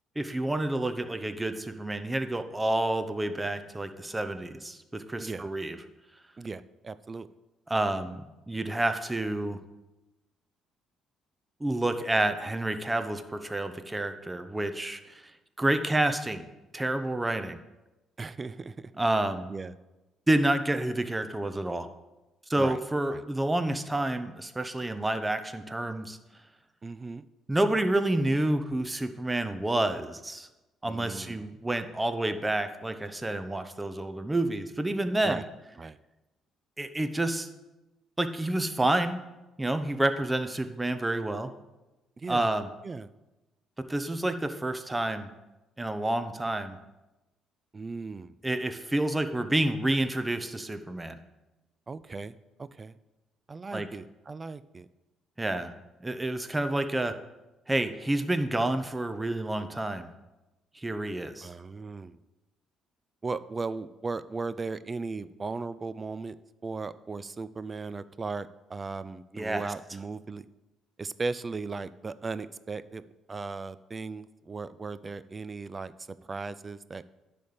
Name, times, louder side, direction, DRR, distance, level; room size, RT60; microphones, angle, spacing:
voice 1, 0.2-5.8 7.7-9.6 11.6-15.2 15.6-16.5 16.7-17.6 19.0-19.5 20.3-21.9 22.5-26.2 27.5-30.5 30.8-35.4 36.8-37.5 38.2-39.2 39.6-41.5 42.3-42.7 43.9-45.3 45.8-46.8 48.4-51.2 53.7-53.9 55.4-55.7 56.0-57.1 57.7-60.1 60.7-61.5 69.3-69.7, right 1 dB, 15° right, 9 dB, 0.9 m, -29 dB
voice 2, 6.4-7.3 18.2-18.9 19.5-19.7 22.6-22.8 23.1-23.2 26.8-27.3 30.9-31.5 35.2-35.4 35.8-36.0 42.2-42.5 42.8-43.1 47.7-48.3 51.9-52.3 52.6-52.9 53.5-54.9 61.4-62.2 63.2-66.4 66.6-70.5 71.0-73.0 73.3-77.0, right 4 dB, 35° right, 16 dB, 0.4 m, -37 dB
10.0 x 3.4 x 7.1 m, 1.0 s
hypercardioid pair, 50°, 0 cm